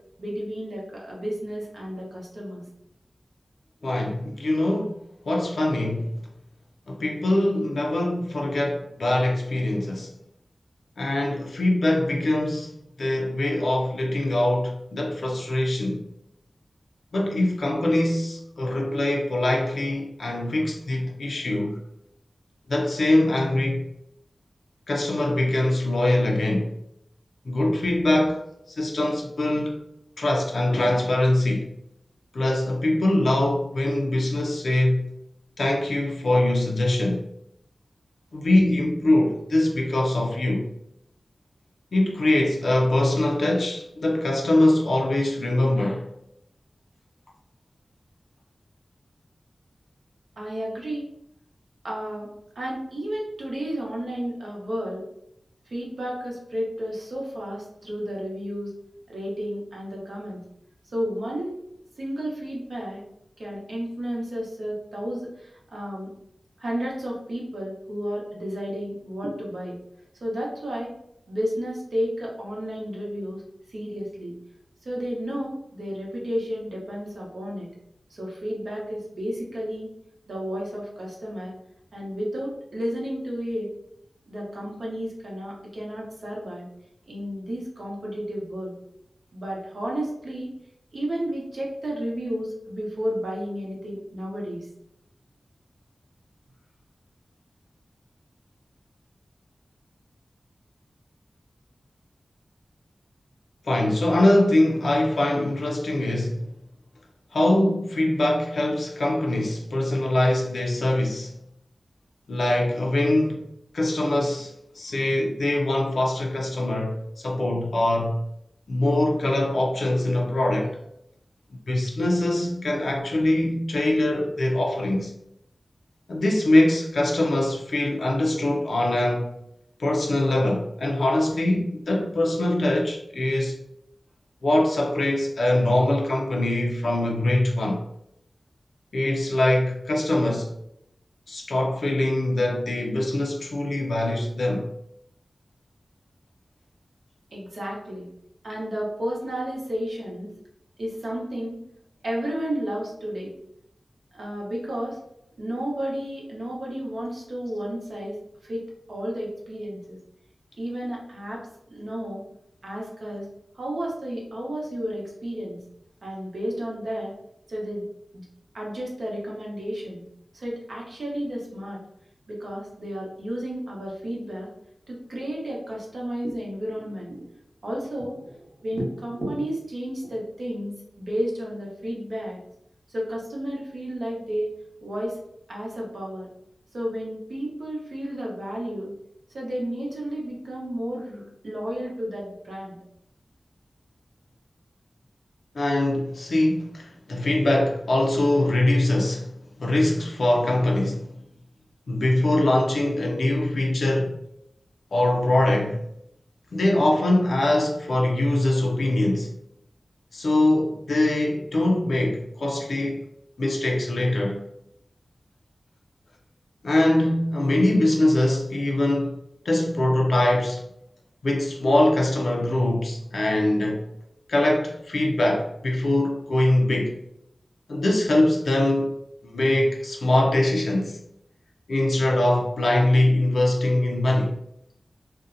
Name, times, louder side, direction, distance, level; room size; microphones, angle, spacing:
voice 1, 0.2-2.6 50.4-51.1 51.8-52.3 52.6-55.0 55.7-58.7 59.1-60.4 60.9-61.6 62.0-63.0 63.4-66.1 66.6-69.8 70.2-70.9 71.3-73.4 73.7-74.3 74.8-77.7 78.1-79.9 80.3-81.5 81.9-83.7 84.3-86.7 87.1-88.7 89.3-90.5 90.9-94.7 147.3-148.1 148.4-150.3 150.8-151.6 152.0-153.3 154.2-155.0 155.4-158.1 158.5-160.0 160.6-161.4 161.7-162.2 162.6-163.3 163.5-165.6 166.0-167.1 167.5-167.8 168.1-168.2 168.5-170.0 170.3-171.8 172.3-174.5 174.9-177.2 177.6-180.7 181.0-182.4 182.9-184.5 184.8-185.2 185.5-186.3 186.7-188.9 189.3-192.8, equal, 75° right, 0.8 m, -32 dB
voice 2, 3.8-5.0 5.2-6.1 6.9-10.1 11.0-12.7 13.0-16.0 17.1-21.7 22.7-23.9 24.9-26.7 27.4-28.4 28.7-29.8 30.2-31.7 32.3-35.0 35.6-37.3 38.3-40.7 41.9-46.1 103.6-106.4 107.3-111.3 112.3-113.4 113.7-118.2 118.7-120.8 121.7-125.1 126.1-129.4 129.8-133.5 134.4-137.8 138.9-140.5 141.3-144.7 195.5-199.3 199.6-201.1 201.9-204.1 204.9-205.8 206.5-209.3 210.1-213.0 213.4-214.4 216.6-219.1 219.4-220.6 221.2-223.9 224.3-227.0 227.7-229.0 229.3-231.0 231.7-234.3, left 1 dB, 85° left, 0.4 m, -23 dB
2.6 x 2.1 x 2.5 m
wide cardioid pair, 55°, 0 cm